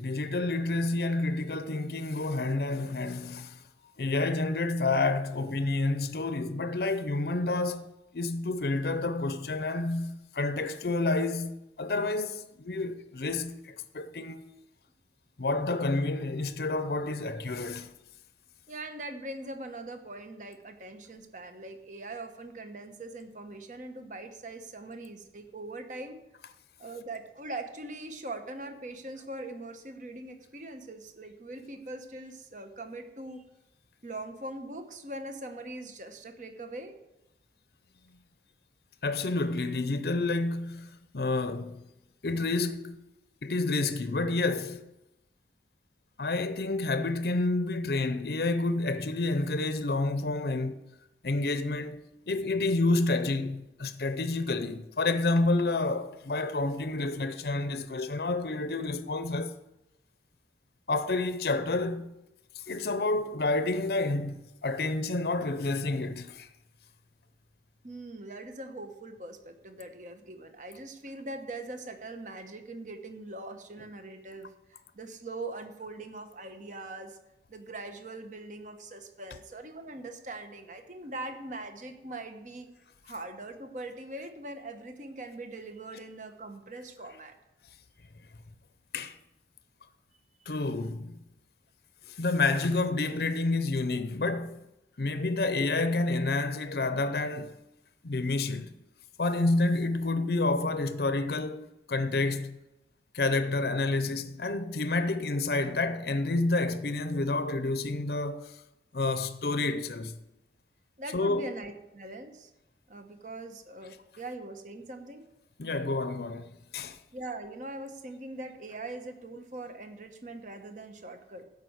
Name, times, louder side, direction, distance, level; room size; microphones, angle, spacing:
voice 1, 0.0-3.6 4.0-7.8 8.1-14.4 15.4-18.0 39.0-41.9 42.2-43.0 43.4-44.9 46.2-50.8 51.2-59.5 60.9-62.2 62.5-66.5 88.9-89.2 90.5-91.2 92.1-94.7 95.0-97.6 98.0-98.7 99.2-102.6 103.1-108.6 108.9-110.2 111.1-111.5 115.6-117.0, left 2 dB, 60° left, 0.7 m, -29 dB
voice 2, 18.7-26.2 26.8-33.4 34.0-37.0 67.8-77.2 77.5-82.7 83.0-87.3 90.4-90.5 111.0-112.5 112.9-115.2 117.1-121.4, right 2 dB, 45° right, 1.1 m, -42 dB
12.5 x 5.4 x 8.0 m
head